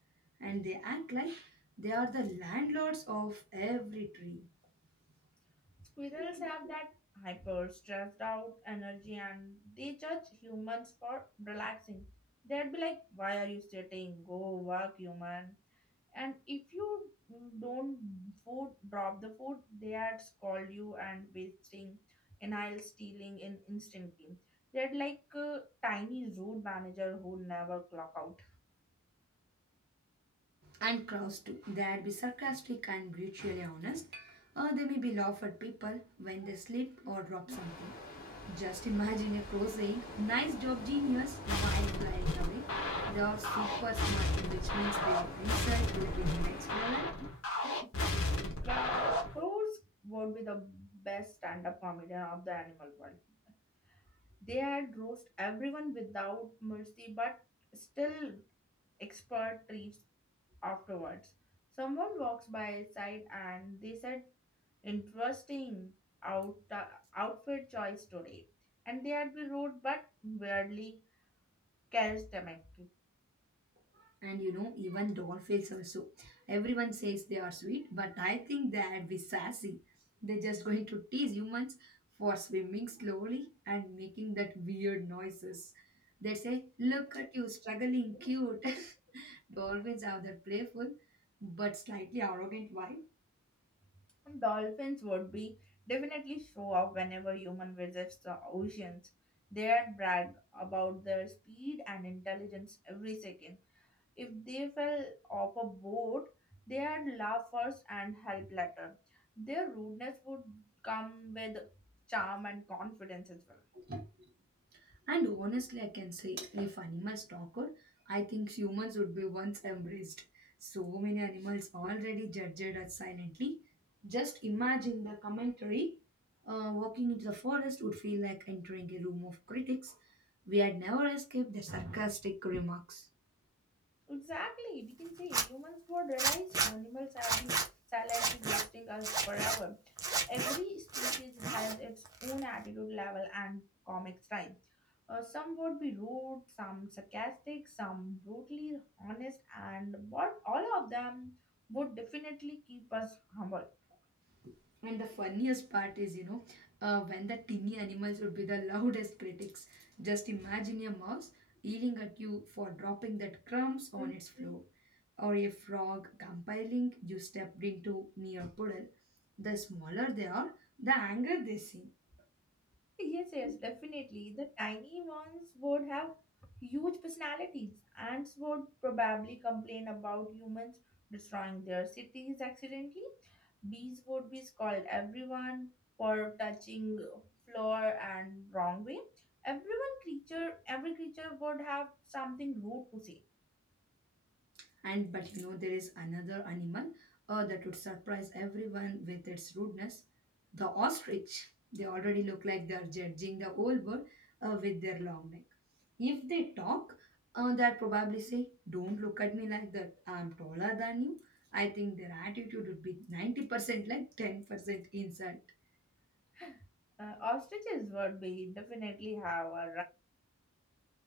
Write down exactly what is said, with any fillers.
and they act like they are the landlords of every tree. Squirrels have that hyper stressed out energy and they judge humans for relaxing. They'd be like, why are you sitting? Go work, human. And if you don't food drop the food, they had scold you and wasting and I'll stealing in instantly. They're like a tiny rude manager who never clock out. And crows too. They'd be sarcastic and brutally honest. Or they maybe laugh at people when they slip or drop something. Just imagine a crow saying, "Nice job, genius," while flying away. They are super smart, which means their insight will be next level. Crows would be the best stand-up comedian of the animal world. They had roast everyone without mercy, but still expert treats afterwards. Someone walks by his side and they said, interesting out, uh, outfit choice today. And they had been rude but weirdly charismatic. And you know, even dolphins also. Everyone says they are sweet, but I think they'd be sassy. They're just going to tease humans for swimming slowly and making that weird noises. They say, "Look at you, struggling, cute." Dolphins have that playful but slightly arrogant vibe. Dolphins would be definitely show off whenever human visits the oceans. They'd brag about their speed and intelligence every second. If they fell off a boat, they'd laugh first and help later. Their rudeness would come with charm and confidence as well. And honestly, I can say if animals talked, I think humans would be once embraced. So many animals already judged us silently. Just imagine the commentary. Uh, walking into the forest would feel like entering a room of critics. We had never escaped their sarcastic remarks. Exactly. We can say humans would realize animals have been silently ghosting us forever. Every species has its own attitude level and comic style. Uh, some would be rude, some sarcastic, some brutally honest, and but all of them would definitely keep us humble. And the funniest part is, you know, uh, when the tiny animals would be the loudest critics. Just imagine a mouse yelling at you for dropping that crumbs on its floor, or a frog complaining you stepped into near puddle. The smaller they are, the anger they seem. Yes, yes, definitely. The tiny ones would have huge personalities. Ants would probably complain about humans destroying their cities accidentally. Bees would be scold everyone for touching floor and wrong way. Everyone creature, every creature would have something rude to say. And but you know, there is another animal uh, that would surprise everyone with its rudeness, the ostrich. They already look like they are judging the whole world uh, with their long neck. If they talk, uh, they'll probably say, "Don't look at me like that. I'm taller than you." I think their attitude would be ninety percent like ten percent insult. Uh, ostriches would be definitely have a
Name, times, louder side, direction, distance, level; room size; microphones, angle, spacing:
voice 1, 0.4-1.5 1.8-4.5 6.2-6.5 30.8-38.1 38.4-42.7 43.1-47.2 47.6-47.7 49.1-49.2 74.2-79.8 80.2-81.9 82.2-85.7 86.2-91.0 91.4-93.0 113.7-114.0 115.1-117.7 118.1-120.1 120.4-123.6 124.0-126.0 126.4-130.0 130.5-133.1 154.8-161.3 161.6-164.7 165.2-168.9 169.4-171.9 173.4-173.5 194.8-200.0 200.5-205.4 206.0-206.9 207.3-211.2 211.5-215.4, right 1 dB, 45° right, 1.3 m, -37 dB
voice 2, 6.0-12.1 12.4-15.6 16.1-22.0 22.4-24.4 24.7-28.3 46.0-46.1 47.2-47.3 47.8-49.8 50.0-53.2 54.4-57.4 57.7-58.4 59.0-60.0 60.6-61.3 61.8-64.3 64.8-65.9 66.2-68.4 68.9-71.0 71.9-72.9 87.2-87.3 88.6-88.7 94.3-95.5 95.9-99.0 99.5-103.6 104.2-106.3 106.7-109.0 109.4-111.7 112.1-113.6 134.1-137.6 137.9-139.8 140.3-144.6 145.1-151.4 151.7-153.7 164.0-164.1 173.0-176.2 176.6-180.7 181.1-183.1 183.6-185.7 186.0-189.0 189.4-193.2 216.4-216.6 217.0-219.8, left 1 dB, 5° left, 0.8 m, -40 dB
sound 1, 37.5-46.7, left 1 dB, 40° left, 0.9 m, -45 dB
sound 2, 41.4-49.4, left 1 dB, 65° left, 1.0 m, -34 dB
Zipper (clothing), 135.2-135.4 136.2-136.7 137.2-137.7 138.1-138.6 139.0-139.6 140.0-140.6 140.9-141.7 142.0-142.7, right 4 dB, 15° right, 0.5 m, -33 dB
3.4 x 2.6 x 2.3 m
head